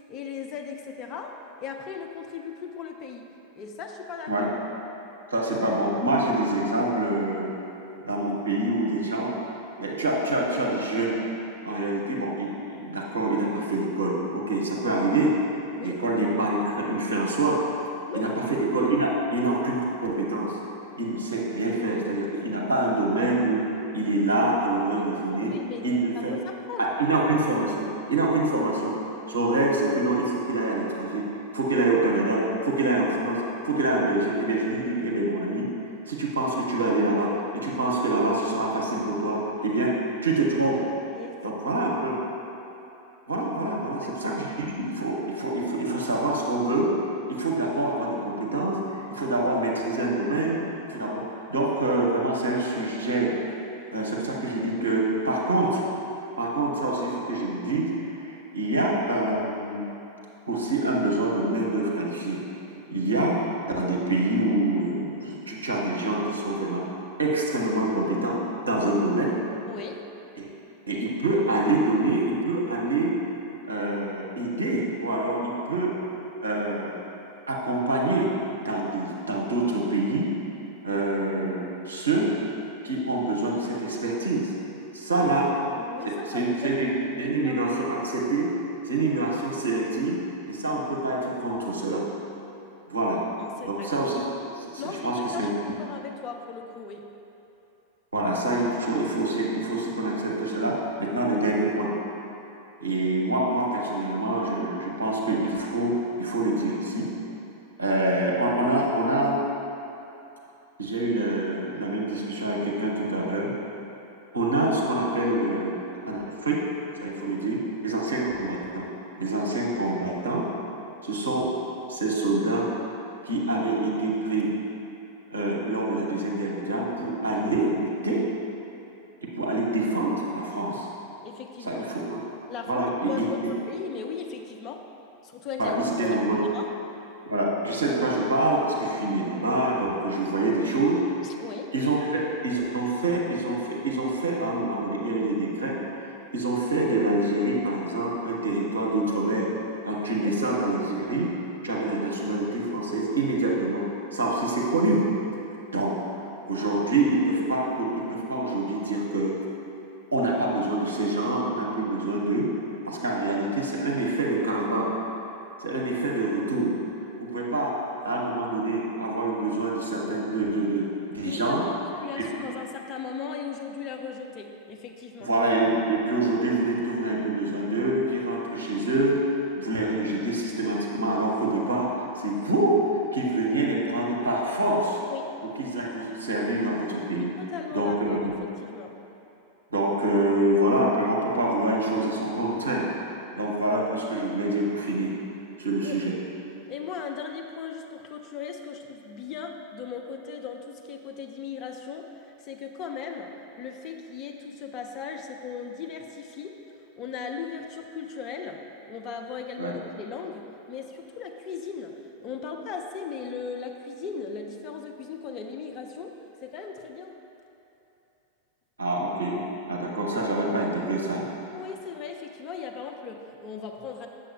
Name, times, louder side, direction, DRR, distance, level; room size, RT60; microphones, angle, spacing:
voice 1, 0.1-3.3 3.6-4.5 15.7-16.0 18.1-18.5 24.9-26.9 41.1-41.6 43.7-44.1 69.7-70.1 85.2-85.3 85.7-86.8 87.2-87.8 93.4-93.9 94.8-97.1 127.3-127.5 131.2-131.9 132.5-134.8 135.2-136.2 136.5-136.7 141.2-141.7 150.2-150.3 171.2-175.3 185.1-185.3 187.2-188.3 188.6-188.9 195.8-196.0 196.7-202.1 202.4-206.6 207.0-208.6 208.9-216.1 216.4-217.1 221.5-224.1, left 6 dB, 35° left, 3 dB, 0.6 m, -37 dB
voice 2, 5.3-7.5 8.0-9.4 9.8-11.2 11.6-15.3 15.8-17.6 18.1-20.5 21.0-25.5 25.8-26.4 26.8-29.0 29.3-31.3 31.5-35.7 36.1-39.9 40.2-40.8 41.4-42.2 43.3-46.9 47.3-50.6 50.9-51.2 51.5-53.3 53.9-55.8 56.4-59.9 60.5-62.4 62.9-63.4 63.6-66.8 67.2-69.4 70.4-70.5 70.9-73.1 73.7-76.0 76.4-76.9 77.5-78.3 78.6-80.3 80.8-82.3 82.8-84.5 84.9-85.5 86.0-86.9 87.2-88.5 88.9-90.2 90.5-92.0 92.9-93.2 93.6-94.2 94.5-95.5 98.1-101.9 102.8-107.1 107.8-109.4 110.8-113.5 114.3-115.8 116.1-116.6 117.0-118.9 119.2-120.5 121.0-121.5 121.9-122.7 123.2-124.5 125.3-128.2 129.2-130.9 131.6-132.2 132.7-133.5 135.6-136.4 137.2-141.0 141.7-145.8 146.3-149.5 149.8-151.3 151.6-153.8 154.1-155.0 155.7-155.9 156.4-159.3 160.1-162.5 162.8-164.9 165.6-166.8 167.2-167.8 168.0-171.6 172.4-172.5 175.2-179.2 179.5-182.8 183.1-185.0 185.6-187.3 187.7-188.3 189.7-192.9 193.4-195.1 195.6-196.2 209.6-209.7 218.8-219.4 219.7-221.2, right 2 dB, 75° right, -2 dB, 1.0 m, -26 dB
7.4 x 6.8 x 3.5 m, 2.9 s
figure-of-eight pair, 90°, 0 cm